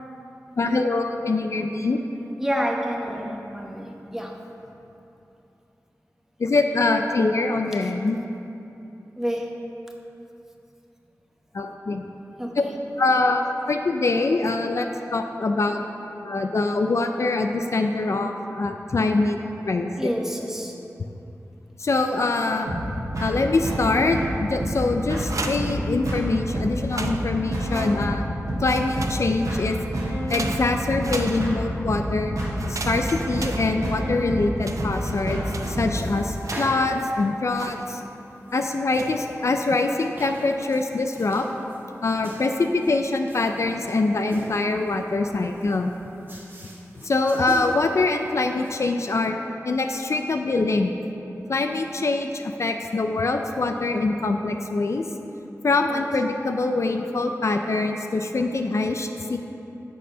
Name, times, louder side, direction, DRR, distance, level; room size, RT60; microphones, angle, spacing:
voice 1, 0.6-2.0 6.4-8.3 11.5-12.0 12.6-12.7 13.0-15.8 16.2-19.4 19.7-19.9 21.8-22.7 23.2-28.2 28.6-29.8 30.3-32.4 32.7-35.4 35.7-38.0 38.5-41.5 42.0-45.9 47.0-49.4 49.6-50.9 51.5-55.0 55.6-59.4, left 3 dB, 55° left, 5 dB, 0.4 m, -24 dB
voice 2, 2.4-4.4 7.8-7.9 9.2-9.5 12.4-12.7 20.0-20.8 55.9-56.1, equal, 5° right, 0 dB, 0.9 m, -29 dB
sound 1, 22.7-36.1, equal, 80° right, 1.8 m, -28 dB
sound 2, 25.1-26.4 26.8-28.4 28.6-29.6 30.3-31.8 32.6-34.2 34.6-37.0 37.6-38.3 38.9-39.3 39.7-40.2, right 3 dB, 65° right, 0.6 m, -37 dB
sound 3, 35.5-48.7, right 1 dB, 35° right, 1.2 m, -42 dB
7.5 x 6.6 x 5.5 m, 2.9 s
wide cardioid pair, 90°, 6 cm